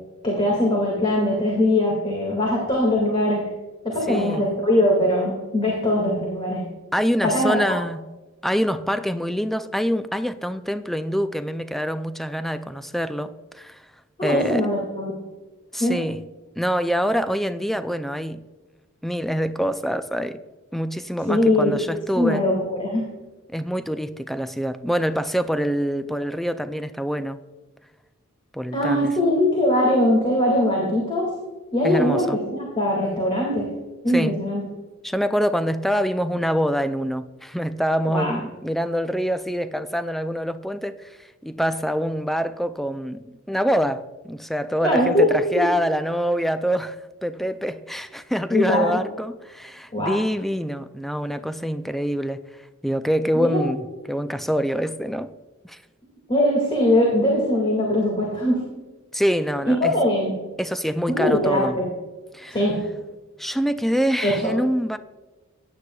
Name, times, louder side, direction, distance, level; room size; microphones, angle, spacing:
voice 1, 0.2-3.4 3.8-6.6 7.2-7.6 14.2-15.1 15.8-16.0 21.3-21.8 22.2-23.0 28.7-31.3 31.7-33.7 34.0-34.6 38.1-38.3 44.8-45.3 48.5-48.9 49.9-50.2 53.3-53.6 56.3-58.6 59.7-60.3 61.1-61.8 62.5-62.7 64.2-64.3, left 1 dB, 25° left, 2.1 m, -21 dB
voice 2, 4.1-4.4 6.9-8.1 8.4-13.9 14.2-14.7 15.7-16.2 16.6-18.4 19.0-20.4 20.7-22.5 23.5-27.4 28.5-29.1 31.8-32.4 34.1-34.4 35.0-52.4 52.8-55.3 55.6-55.8 59.1-60.0 60.6-61.8 62.3-62.6 63.4-65.0, equal, ahead, 0.3 m, -25 dB
16.0 x 9.9 x 2.3 m
head